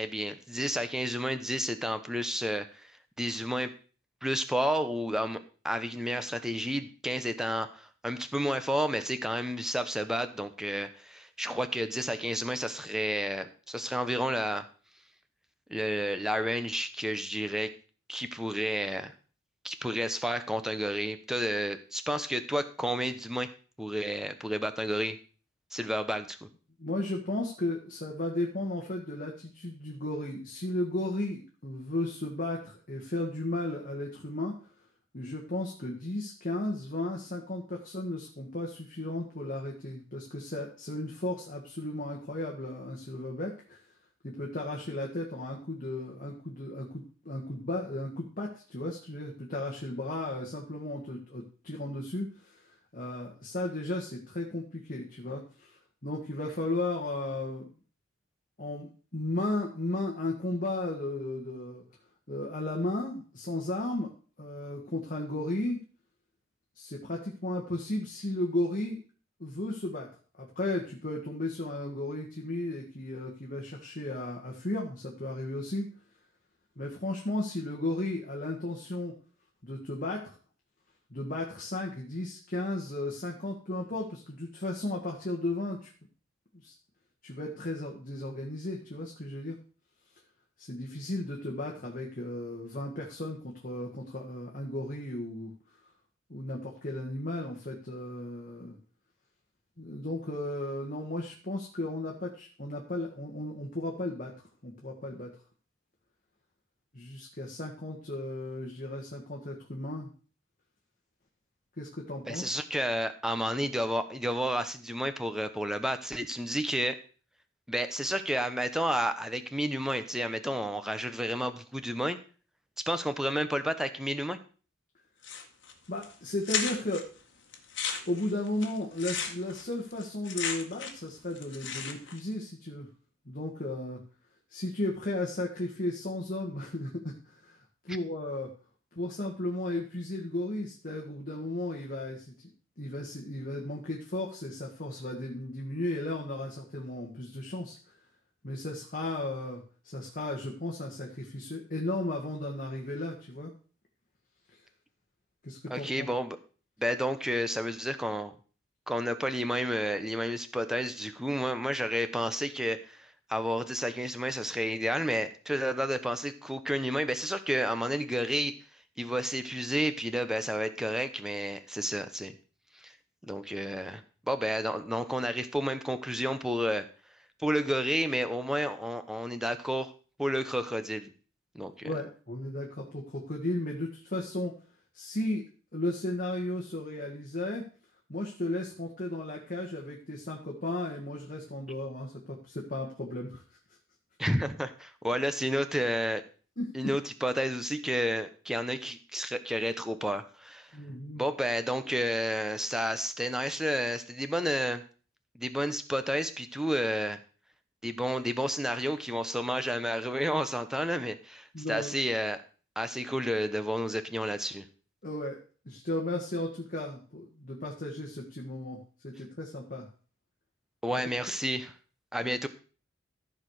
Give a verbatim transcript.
eh bien, dix à quinze humains, dix étant plus euh, des humains plus forts ou um, avec une meilleure stratégie, quinze étant un petit peu moins forts, mais tu sais, quand même, ils savent se battre. Donc, euh, je crois que dix à quinze humains, ça serait, ça serait environ la, le, la range que je dirais qui pourrait, qui pourrait se faire contre un gorille. Toi, euh, tu penses que toi, combien d'humains pourrait, pourrait battre un gorille? Silverback, du coup. Moi, je pense que ça va dépendre en fait de l'attitude du gorille. Si le gorille veut se battre et faire du mal à l'être humain, je pense que dix, quinze, vingt, cinquante personnes ne seront pas suffisantes pour l'arrêter. Parce que c'est une force absolument incroyable, un silverback. Il peut t'arracher la tête en un coup de, un coup de, un coup de, un coup de, bas, un coup de patte, tu vois ce que je veux dire? Il peut t'arracher le bras simplement en te, en te tirant dessus. Euh, ça, déjà, c'est très compliqué, tu vois. Donc, il va falloir, euh, en main, main, un combat de, de, de, à la main, sans armes, euh, contre un gorille. C'est pratiquement impossible si le gorille veut se battre. Après, tu peux tomber sur un gorille timide et qui, euh, qui va chercher à, à fuir. Ça peut arriver aussi. Mais franchement, si le gorille a l'intention de te battre, de battre cinq, dix, quinze, cinquante, peu importe, parce que de toute façon, à partir de vingt, tu, tu vas être très désorganisé, tu vois ce que je veux dire? C'est difficile de te battre avec euh, vingt personnes contre, contre euh, un gorille ou, ou n'importe quel animal, en fait. Euh, donc, euh, non, moi, je pense qu'on n'a pas, on n'a pas, on, on pourra pas le battre, on pourra pas le battre. Jusqu'à cinquante, euh, je dirais cinquante êtres humains. Qu'est-ce que tu en penses? Ben, c'est sûr qu'à un moment donné, il doit y avoir, il doit y avoir assez d'humains pour, pour le battre. T'sais. Tu me dis que, ben, c'est sûr que, admettons, avec mille humains, admettons, on rajoute vraiment beaucoup d'humains. Tu penses qu'on pourrait même pas le battre avec mille humains? Bah, c'est-à-dire que, au bout d'un moment, la, la seule façon de le battre, ça serait de l'épuiser, si tu veux. Donc, euh, si tu es prêt à sacrifier cent hommes pour... Euh, pour simplement épuiser le gorille, c'est-à-dire qu'au bout d'un moment, il va, il, va, il va manquer de force et sa force va diminuer, et là, on aura certainement plus de chance. Mais ça sera, euh, ça sera, je pense, un sacrifice énorme avant d'en arriver là, tu vois. Qu'est-ce que Ok, bon, ben donc, euh, ça veut dire qu'on qu'on n'a pas les mêmes, euh, les mêmes hypothèses, du coup. Moi, moi j'aurais pensé que avoir dix à quinze humains, ça serait idéal, mais tu as l'air de penser qu'aucun humain, ben c'est sûr qu'à un moment donné, le gorille, il va s'épuiser, puis là, ben, ça va être correct, mais c'est ça, tu sais. Donc, euh, bon, ben, donc, donc on n'arrive pas aux mêmes conclusions pour, euh, pour le gorille, mais au moins, on, on est d'accord pour le crocodile. Donc, euh... ouais, on est d'accord pour le crocodile, mais de toute façon, si le scénario se réalisait, moi, je te laisse rentrer dans la cage avec tes cinq copains, et moi, je reste en dehors, hein, c'est pas, c'est pas un problème. Voilà, c'est une autre... Euh... Une autre hypothèse aussi que, qu'il y en a qui, qui, seraient, qui auraient trop peur. Mm-hmm. Bon, ben, donc, euh, ça, c'était nice, là. C'était des bonnes, euh, des bonnes hypothèses, puis tout, euh, des, bons, des bons scénarios qui vont sûrement jamais arriver, on s'entend, là, mais c'était ouais. assez, euh, assez cool de, de voir nos opinions là-dessus. Ouais, je te remercie en tout cas de partager ce petit moment. C'était très sympa. Ouais, merci. À bientôt.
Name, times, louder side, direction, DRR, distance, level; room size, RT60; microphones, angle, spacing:
voice 1, 0.0-2.9 3.2-3.7 4.2-5.4 5.6-14.6 15.7-17.7 18.1-19.1 19.6-23.5 23.8-25.2 25.7-26.4 112.3-117.0 117.7-122.2 122.8-124.4 137.9-138.0 155.7-156.4 156.8-158.3 158.9-168.5 169.0-172.3 172.8-172.9 173.3-174.0 174.3-176.9 177.4-179.9 180.2-181.1 181.5-181.9 194.2-196.2 196.7-200.7 201.2-204.8 205.3-207.2 207.8-212.4 212.8-214.6 220.8-221.7 222.1-222.5, equal, 5° right, 9 dB, 0.9 m, -31 dB
voice 2, 26.8-34.5 35.1-43.8 44.2-52.7 52.9-57.7 58.6-61.8 62.3-64.1 64.4-65.8 66.8-69.0 69.4-70.1 70.4-75.9 76.8-79.1 79.6-80.4 81.1-85.9 86.5-86.7 87.2-89.6 90.6-95.5 96.3-98.8 99.8-104.3 104.6-105.3 106.9-110.1 111.8-112.4 125.9-127.1 128.1-132.9 133.3-134.0 134.5-138.5 138.9-142.5 142.8-147.8 148.4-153.5 155.4-156.1 181.8-184.5 184.9-185.5 185.7-187.6 188.1-193.4 196.6-196.9 200.7-201.2 211.5-211.9 215.0-215.4 215.7-219.9 220.9-221.1 222.2-222.3, left 1 dB, 45° left, 0 dB, 1.8 m, -35 dB
sound 1, 125.2-125.7 126.0-126.1 126.4-127.0 127.5-131.1 131.3-132.2, left 7 dB, 60° left, 1.8 m, -34 dB
14.0 x 4.9 x 6.5 m, 0.38 s
head